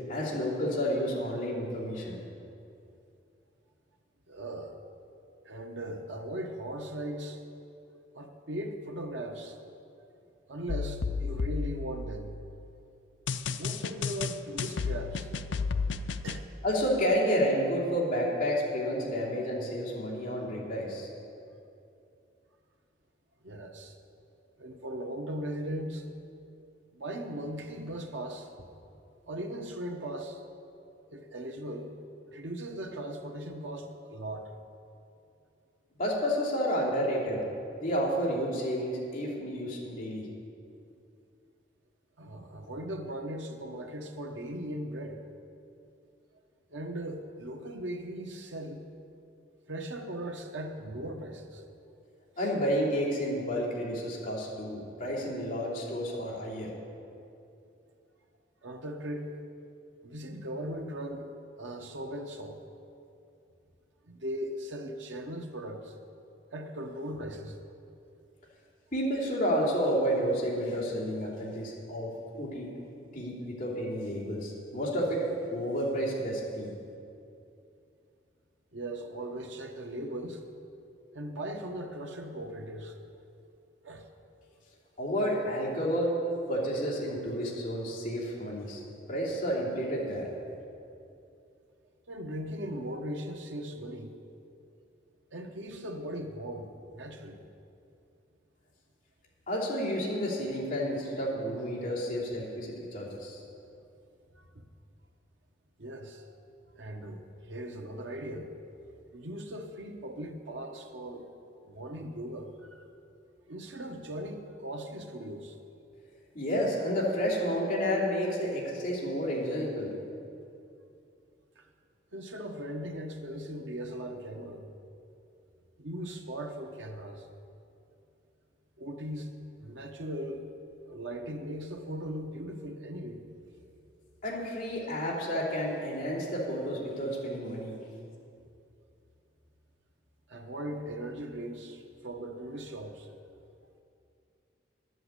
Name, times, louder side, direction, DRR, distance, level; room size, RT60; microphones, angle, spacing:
voice 1, 0.1-2.2 16.6-21.1 36.0-37.4 37.8-40.2 52.4-56.7 68.9-72.1 72.4-72.7 73.1-76.7 85.0-86.1 86.5-88.8 89.1-90.3 99.5-103.4 116.3-119.9 134.2-137.7, equal, 45° left, -8 dB, 3.0 m, -30 dB
voice 2, 4.3-4.8 5.4-7.4 8.1-9.6 10.5-12.3 13.6-15.3 16.2-16.5 23.4-24.0 24.6-26.1 26.9-28.5 29.3-30.4 31.1-31.9 32.3-34.5 42.2-45.2 46.7-48.8 49.7-51.6 58.6-59.3 60.0-61.3 61.6-62.6 64.1-65.9 66.5-67.6 78.7-80.4 81.1-83.0 83.8-84.1 92.1-94.1 95.3-97.4 104.3-104.6 105.8-106.3 106.8-108.5 109.1-111.3 111.6-112.8 113.5-115.6 121.6-121.7 122.1-124.6 125.8-127.3 128.8-130.4 130.9-133.2 140.3-143.1, right 1 dB, 85° right, 4 dB, 1.1 m, -38 dB
sound 1, 10.7-12.5 13.3-16.4, left 5 dB, 75° left, 0.5 m, -32 dB
11.0 x 7.9 x 8.2 m, 2.6 s
head